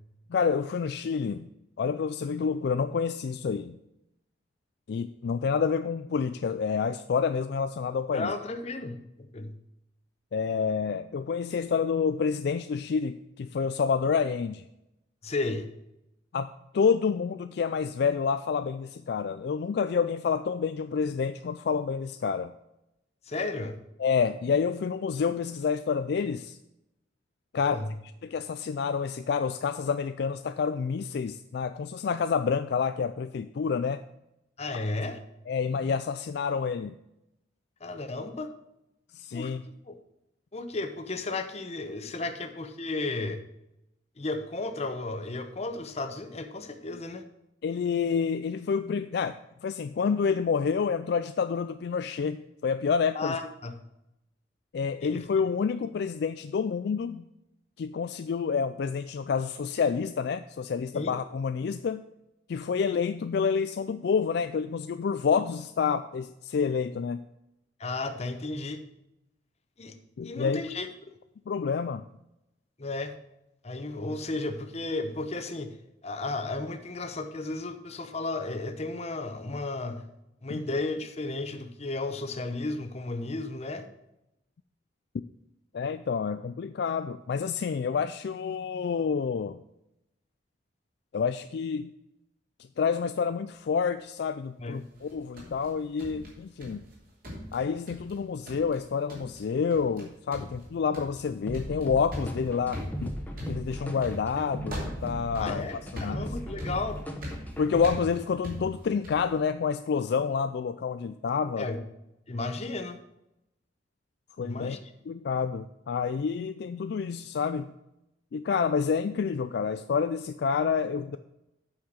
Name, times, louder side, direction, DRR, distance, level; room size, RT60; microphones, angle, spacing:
voice 1, 0.3-1.5 1.8-3.8 4.9-8.3 10.3-14.6 16.3-16.5 16.7-22.5 24.0-26.6 27.5-27.8 28.2-34.0 35.5-37.0 39.1-39.6 47.6-53.4 54.7-57.2 57.8-62.0 62.5-67.2 70.2-70.6 71.5-72.0 80.5-80.6 85.7-89.6 91.1-91.9 92.8-96.8 97.5-103.1 103.5-105.7 105.9-106.3 107.6-111.7 114.4-114.8 115.1-117.8 118.3-121.2, left 6 dB, 55° left, 11 dB, 0.3 m, -28 dB
voice 2, 8.1-9.5 15.2-15.7 23.3-23.8 27.6-27.9 34.6-35.2 37.8-38.5 39.3-39.5 39.9-40.0 40.5-43.4 44.2-47.2 53.1-53.7 55.0-55.2 60.9-61.2 67.8-68.8 69.8-70.0 70.2-70.9 72.8-73.1 73.6-75.7 76.0-80.0 80.4-83.9 94.6-94.8 105.4-107.0 111.6-111.8 112.3-113.0 114.4-114.9, left 2 dB, 35° left, 8 dB, 0.8 m, -34 dB
sound 1, 95.0-96.9 97.2-98.2 98.5-98.8 99.1-99.4 99.7-100.0 100.3-109.3, left 1 dB, 50° right, 3.1 m, -40 dB
sound 2, 101.5-107.9, equal, 10° left, 1.0 m, -38 dB
8.6 x 5.7 x 6.5 m, 0.87 s
head